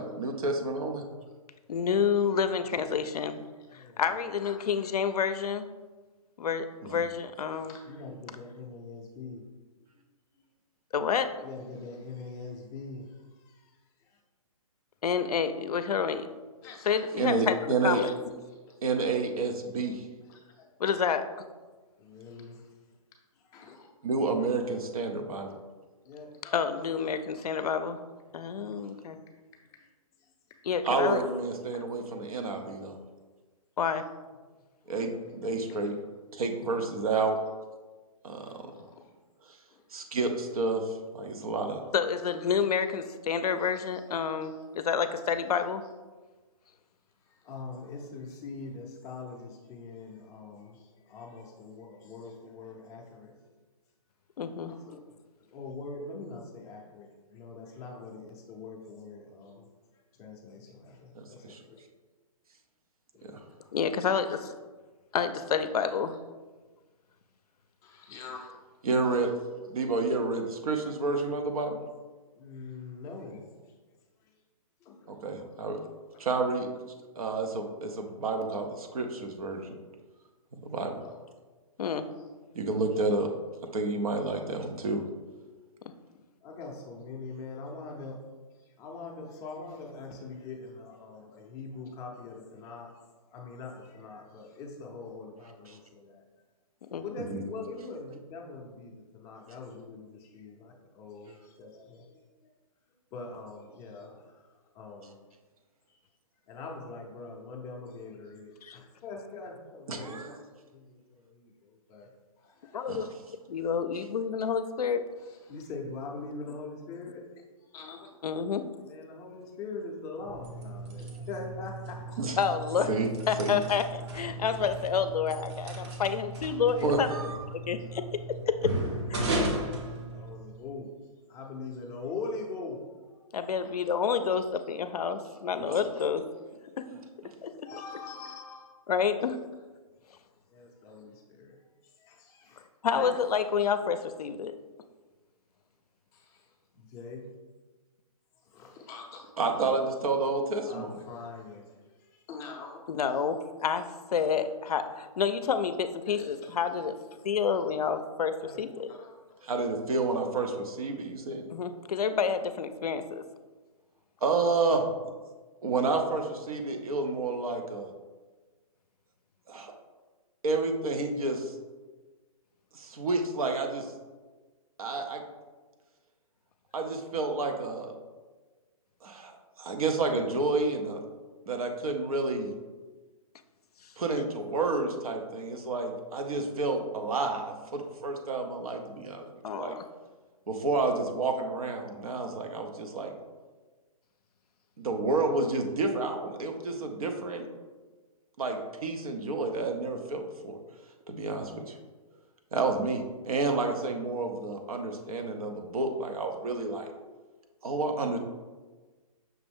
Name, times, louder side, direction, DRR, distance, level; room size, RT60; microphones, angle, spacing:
voice 1, 0.0-1.0 17.2-18.0 18.8-20.1 24.0-25.5 30.8-33.0 34.9-36.0 36.3-37.4 38.2-38.6 39.9-40.9 41.1-41.8 61.1-61.6 63.2-63.3 68.8-69.3 69.7-71.8 75.1-75.8 76.2-76.7 77.2-79.8 80.5-81.0 82.5-83.3 83.7-85.0 95.7-95.8 97.3-97.4 109.9-110.4 112.9-113.0 122.2-122.4 122.9-123.1 123.4-123.6 126.8-127.5 135.6-135.8 136.9-137.3 149.4-151.0 159.4-161.4 164.2-164.8 165.6-167.9 169.5-169.7 170.4-171.5 172.7-173.9 174.8-175.2 176.7-178.0 179.0-181.0 181.5-182.5 184.0-189.7 190.5-193.1 194.8-197.5 198.4-200.6 201.1-201.8 202.5-206.9 207.6-208.2, right 3 dB, 75° right, 4 dB, 0.7 m, -30 dB
voice 2, 1.0-1.3 3.1-3.2 3.7-4.0 4.4-4.9 7.5-9.5 10.0-10.1 10.3-10.5 11.4-14.2 16.6-17.5 18.5-18.8 19.6-20.0 20.2-20.7 22.0-22.7 23.4-24.1 25.0-25.1 26.0-26.6 28.5-28.7 29.0-29.2 29.8-29.9 30.2-30.3 32.3-32.4 32.7-33.0 34.5-34.6 35.6-35.8 38.4-39.1 39.7-39.8 41.8-41.9 42.2-42.5 43.7-44.0 44.4-44.6 47.2-53.4 54.7-55.1 55.4-59.7 60.2-61.8 63.1-63.4 64.0-64.4 65.8-66.2 67.8-68.6 72.4-73.7 74.2-74.3 74.8-75.5 77.2-77.3 79.6-79.8 81.0-81.2 82.6-83.0 86.4-88.2 88.6-92.9 93.3-96.2 97.0-102.5 103.1-104.5 104.7-105.2 105.9-106.0 106.5-112.1 112.4-113.2 115.2-117.3 117.6-118.1 118.8-122.4 124.3-124.6 127.6-128.1 129.3-130.9 131.3-133.7 134.3-134.5 135.9-136.0 137.3-138.7 140.5-141.6 142.0-142.6 142.9-143.3 146.1-147.2 148.4-149.3 150.7-153.2 154.6-154.7 156.1-156.3 157.1-157.3 157.9-159.5, left 3 dB, 15° left, 0 dB, 0.5 m, -44 dB
voice 3, 1.7-3.4 3.7-5.7 6.4-7.8 10.9-11.3 15.0-16.3 16.9-18.1 20.8-21.2 26.5-28.0 28.3-29.2 30.7-31.2 31.7-31.8 33.8-34.0 41.9-45.8 54.4-54.7 63.7-64.5 65.1-66.1 81.8-82.0 96.9-97.0 108.6-108.8 112.7-113.1 113.5-115.0 118.2-118.6 122.4-122.9 123.3-127.1 127.7-128.0 128.6-128.7 129.1-129.3 133.3-136.2 136.8-136.9 137.4-137.5 138.9-139.4 142.8-144.6 152.9-153.8 154.1-157.0 157.2-158.9 161.5-163.2 189.4-189.8, left 6 dB, 90° left, 10 dB, 0.4 m, -29 dB
sound 1, 120.2-130.7, right 1 dB, 50° right, 0.8 m, -36 dB
5.8 x 2.6 x 3.5 m, 1.3 s
hypercardioid pair, 150°, 19 cm